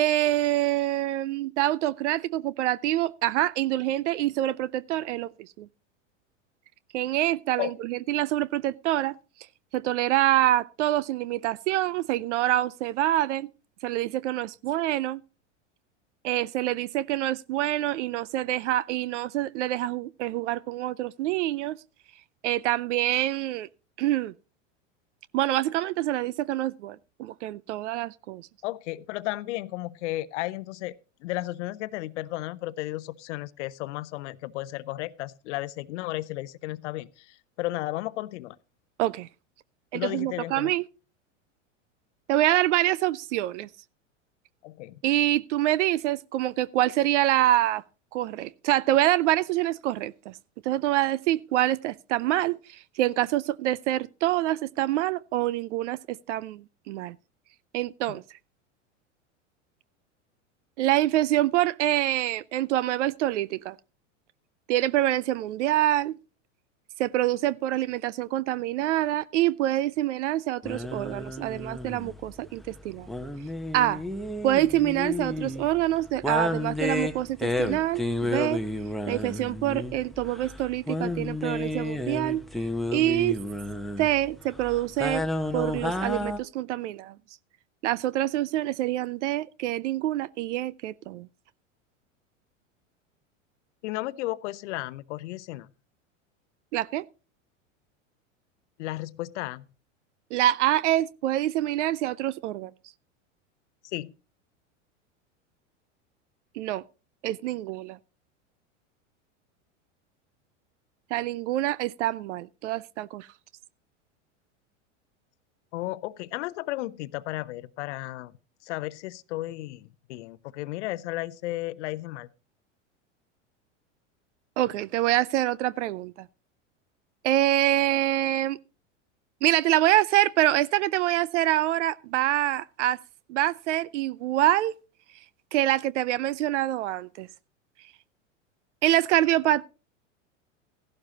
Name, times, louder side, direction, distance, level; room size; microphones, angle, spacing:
voice 1, 0.0-5.3 5.6-5.7 6.9-9.1 9.7-13.5 13.8-15.2 16.2-21.8 22.4-23.7 24.0-24.3 25.3-28.5 39.0-39.3 39.9-40.8 42.3-43.7 45.0-47.8 48.1-50.3 50.6-57.2 57.7-58.2 60.8-63.8 64.7-66.2 67.0-73.1 73.7-74.0 74.4-78.6 79.1-82.4 82.9-83.4 84.0-85.2 85.5-87.1 87.8-91.3 96.7-97.0 100.3-102.7 106.6-106.8 107.2-108.0 111.1-113.3 124.6-126.3 127.2-128.6 129.4-133.0 133.3-134.7 135.5-137.3 138.8-139.7, right 14 dB, 70° right, 0.5 m, -26 dB
voice 2, 28.6-30.9 31.2-38.6 39.9-40.7 44.6-45.0 58.1-58.2 93.8-95.7 98.8-99.7 103.9-104.1 115.7-118.3 118.6-122.3, left 17 dB, 65° left, 0.7 m, -34 dB
sound 1, 70.6-86.4, left 1 dB, ahead, 0.8 m, -32 dB
15.0 x 11.5 x 2.8 m
hypercardioid pair, 100°, 38 cm